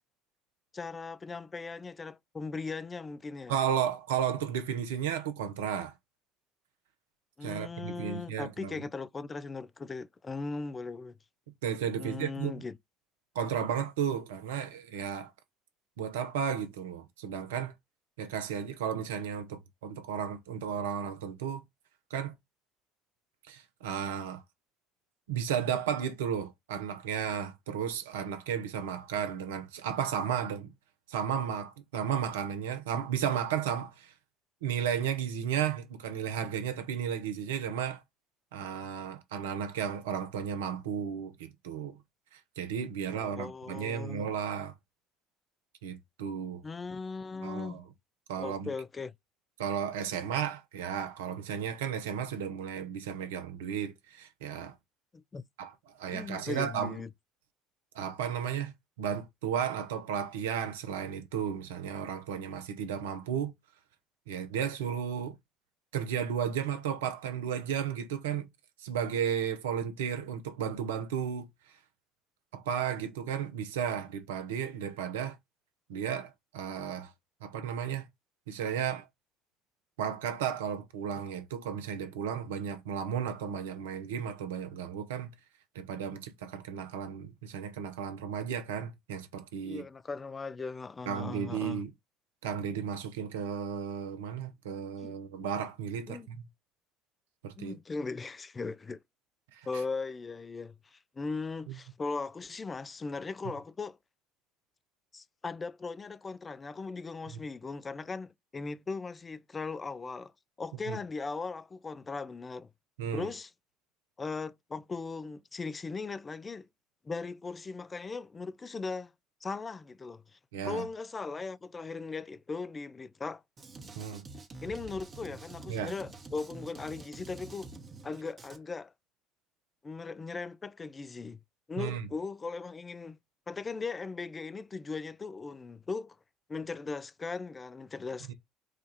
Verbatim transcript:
Cara penyampaiannya, cara pemberiannya mungkin ya? Kalau kalau untuk definisinya aku kontra. Cara Mmm, pendefinisian tapi kayak kalau nggak terlalu kontra sih menurutku tuh. Mmm, boleh boleh. dari saya definisi aku Mmm, git kontra banget tuh karena ya buat apa gitu loh. Sedangkan ya kasih aja kalau misalnya untuk untuk orang untuk orang-orang tentu kan uh, bisa dapat gitu loh anaknya, terus anaknya bisa makan dengan apa sama dan sama mak sama makanannya sam- bisa makan sama nilainya gizinya bukan nilai harganya tapi nilai gizinya sama uh, anak-anak yang orang tuanya mampu gitu. Jadi biarlah orang tuanya yang oh, ngelola gitu. Kalau mmm, kalau oke mungkin oke. kalau S M A ya kalau misalnya kan S M A sudah mulai bisa megang duit ya ap- ya kasihlah Pegang tam- duit. apa namanya bantuan atau pelatihan selain itu misalnya orang tuanya masih tidak mampu ya dia suruh kerja dua jam atau part time dua jam gitu kan sebagai volunteer untuk bantu-bantu apa gitu kan bisa daripada daripada dia eh, apa namanya misalnya maaf kata kalau pulangnya itu kalau misalnya dia pulang banyak melamun atau banyak main game atau banyak ganggu kan daripada menciptakan kenakalan misalnya kenakalan remaja kan yang seperti Iya, anak remaja, heeh Kang heeh Deddy heeh. Kang Deddy masukin ke mana ke barak militer kan seperti itu. Yang Dede oh iya iya. Hmm, kalau aku sih mas, sebenarnya kalau aku tuh ada pronya ada kontranya. Aku juga nggak mau bingung karena kan ini tuh masih terlalu awal. Oke lah di awal aku kontra bener. Hmm. Terus eh, waktu sini-sini ngeliat lagi dari porsi makanannya menurutku sudah salah gitu loh. Kalau Ya. nggak salah ya aku terakhir ngeliat itu di berita. Hmm. Ini menurutku ya kan aku Ya. sebenarnya walaupun bukan ahli gizi tapi aku agak-agak mere- nyerempet ke gizi. Hmm. Menurutku kalau emang ingin katakan dia M B G ini tujuannya tuh untuk mencerdaskan kan, mencerdaskan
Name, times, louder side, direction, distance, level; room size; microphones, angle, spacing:
voice 1, 0.7-3.6 7.4-11.2 12.0-12.7 43.1-44.3 46.6-47.8 48.4-49.1 55.1-55.4 56.1-57.1 89.6-91.8 95.0-95.2 96.1-96.3 97.6-99.0 99.6-104.0 105.1-110.3 110.6-112.7 113.1-113.5 114.2-116.7 117.0-119.1 119.4-120.4 120.6-123.4 124.6-127.7 128.0-128.9 129.8-131.4 131.7-133.2 133.5-136.2 136.5-138.3, left 4 dB, 25° left, 0.3 m, -38 dB
voice 2, 3.5-5.9 7.4-8.8 11.6-12.5 13.3-15.3 16.0-17.7 18.2-21.6 22.1-22.3 23.5-24.4 25.3-30.7 31.1-34.1 34.6-38.0 38.5-42.0 42.3-44.7 45.8-46.6 47.4-47.8 48.3-48.7 49.6-54.8 55.6-57.0 57.9-63.5 64.3-65.4 65.9-68.5 68.8-71.5 72.5-75.4 75.9-77.1 77.4-78.1 78.5-79.1 80.0-85.3 85.7-89.8 91.1-91.9 92.4-96.4 97.4-97.8 99.5-99.7 101.7-101.8 110.9-111.0 113.0-113.3 120.5-120.8 124.0-124.3 125.7-125.9 131.8-132.1 138.3-138.4, right 8 dB, 70° right, 0.6 m, -34 dB
Drum kit, 123.6-128.6, right 3 dB, 30° right, 0.9 m, -47 dB
4.8 x 2.3 x 2.8 m
figure-of-eight pair, 60°, 0 cm